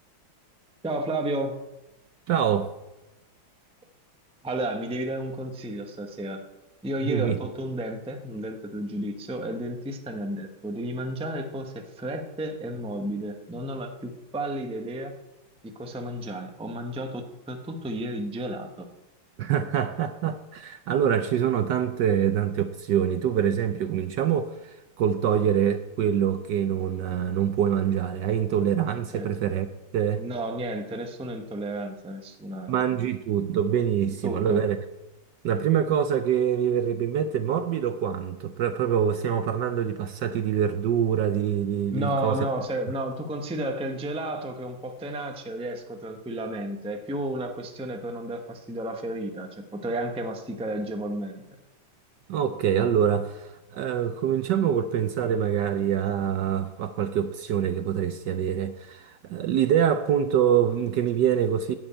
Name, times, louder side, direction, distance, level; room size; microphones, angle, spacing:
voice 1, 0.8-1.5 4.4-6.4 6.8-15.1 15.6-18.9 29.1-29.3 30.2-32.8 34.2-34.6 41.9-51.4, right 1 dB, 5° right, 0.6 m, -32 dB
voice 2, 2.3-2.7 7.0-7.4 19.4-29.7 29.9-30.2 32.7-34.8 35.4-42.5 52.3-61.8, right 9 dB, 70° right, 1.1 m, -25 dB
11.5 x 6.1 x 8.8 m
omnidirectional pair, 2.3 m